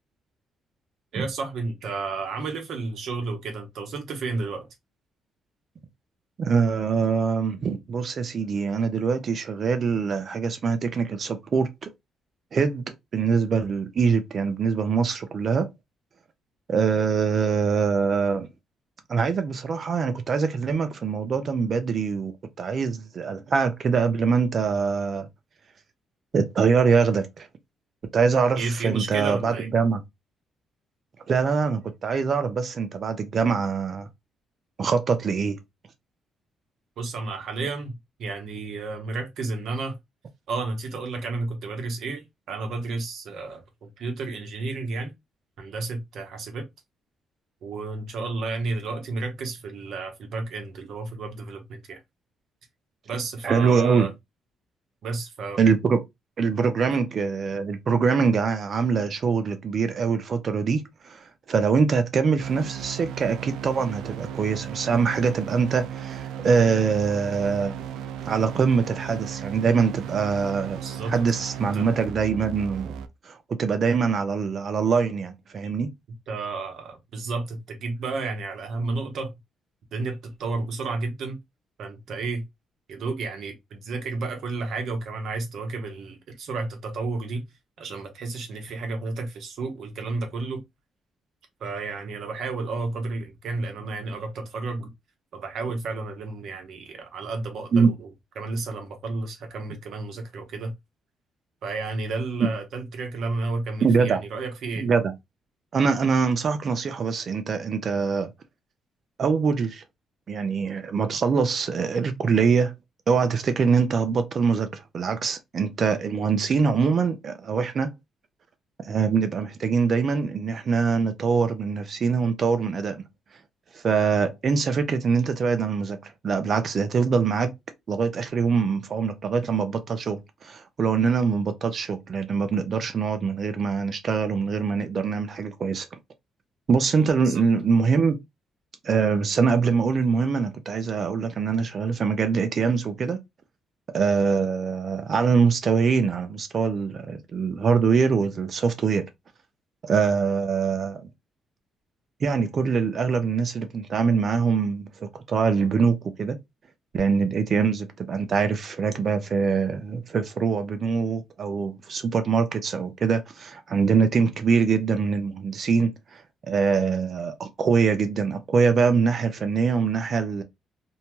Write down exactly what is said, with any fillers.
ايه يا صاحبي انت؟ عامل ايه في الشغل وكده؟ انت وصلت فين دلوقتي؟ أم، بص يا سيدي، أنا دلوقتي شغال حاجة اسمها تكنيكال سبورت هيد بالنسبة لإيجيبت، يعني بالنسبة لمصر كلها. أه، أنا عايزك بصراحة، يعني كنت عايز أكلمك في الموضوع ده من بدري، وكنت عايز ألحقك كده قبل ما أنت الطيار ياخدك. كنت عايز ايه، أعرف في مشكلة أنت ولا بعد ايه؟ الجامعة. لا لا لا، أنا كنت عايز أعرف بس أنت بعد الجامعة مخطط لإيه؟ بص انا حاليا يعني آه، مركز ان انا اه انا نسيت اقول لك انا كنت بدرس ايه. انا بدرس كمبيوتر انجينيرنج، يعني هندسة حاسبات. وان شاء الله يعني دلوقتي مركز في ال في الباك اند اللي هو في الويب ديفلوبمنت يعني. بس ف حلو أوي. بس ف البرو... البروجرامينج آه، البروجرامينج ع- عاملة شغل كبير قوي الفترة دي. فلو انت هتكمل في نفس السكة اكيد طبعا هتبقى كويسة، بس اهم حاجة تبقى انت آه على قمة الحدث، يعني دايما تبقى بالظبط. حدث انت معلوماتك دايما، وتبقى دايما على ال... على اللاين، يعني فاهمني. انت بالظبط انت جيت بقى يعني على اهم نقطة. الدنيا بتتطور بسرعة جدا. فانت ايه، يا دوب يعني بتذاكر بقى كل حاجة، وكمان عايز تواكب ال- سرعة التطور دي عشان ما تحسش ان في حاجة فاتتك في السوق والكلام ده كله. فيعني انا بحاول اه قدر الامكان، لان انا يعني قربت اتخرج. فبحاول فعلا الم يعني على قد ما اقدر، مم. وكمان لسه لما اخلص هكمل كمان مذاكرة وكده. فيعني ده ال- ده التراك اللي انا ناوي اكمل فيه. جدع، يعني رأيك فيه ايه؟ جدع. انا انا انصحك نصيحة، بس انت انت اول يعني ما تخلص آه، الكلية، اوعى تفتكر ان انت هتبطل مذاكرة. بالعكس، انت المهندسين عموما او احنا آه، بنبقى محتاجين دايما ان احنا نطور من نفسينا ونطور من ادائنا. فانسى فكرة ان انت تبعد عن المذاكرة، لا بالعكس، ده هتفضل معاك لغاية اخر يوم في عمرك، لغاية لما تبطل شغل. ولو اننا ما بنبطلش شغل، لان ما بنقدرش نقعد من غير ما نشتغل ومن غير ما نقدر نعمل حاجة كويسة. بص انت بالظبط. المهم، آه بس انا قبل ما اقول المهم، انا كنت عايز اقول لك ان انا شغال في مجال الاي تي امز وكده. آه على المستويين، على مستوى ال- الهاردوير والسوفت وير. آه يعني كل الاغلب الناس اللي بنتعامل معاهم في قطاع البنوك وكده، لان الاي تي امز بتبقى انت عارف راكبه في في فروع بنوك او في سوبر ماركتس او كده. عندنا تيم كبير جدا من المهندسين، آه، أقوياء جدا، أقوياء بقى من الناحية الفنية ومن الناحية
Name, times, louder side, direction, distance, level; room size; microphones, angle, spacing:
voice 1, 1.1-4.7 28.6-29.7 37.0-40.0 40.5-45.1 45.6-46.7 47.6-52.0 53.0-54.1 55.0-55.6 56.9-57.0 70.8-71.1 71.6-71.9 76.3-79.3 79.9-81.4 81.8-82.4 82.9-87.4 87.8-90.6 91.6-94.9 95.3-98.1 98.4-100.7 101.6-104.9 137.3-137.4, right 3 dB, 70° right, 1.0 m, -32 dB
voice 2, 6.4-11.9 12.5-15.7 16.7-18.5 19.1-22.3 22.6-25.3 26.3-27.5 28.1-30.0 31.3-34.1 34.8-35.6 53.4-54.1 55.6-56.0 56.4-61.2 61.5-67.8 68.3-70.8 71.1-75.9 97.7-97.9 102.4-102.5 103.8-104.2 104.8-105.1 105.7-108.3 109.2-109.8 110.3-112.7 113.1-117.9 118.8-123.1 123.8-127.5 127.9-135.9 136.7-138.2 138.8-143.2 143.9-149.0 149.8-151.1 152.2-156.4 156.9-166.2 166.5-170.4, right 5 dB, 50° right, 0.6 m, -23 dB
sound 1, 62.4-73.1, right 9 dB, 85° right, 0.3 m, -36 dB
2.7 x 2.2 x 3.0 m
cardioid pair, 90°, 0 cm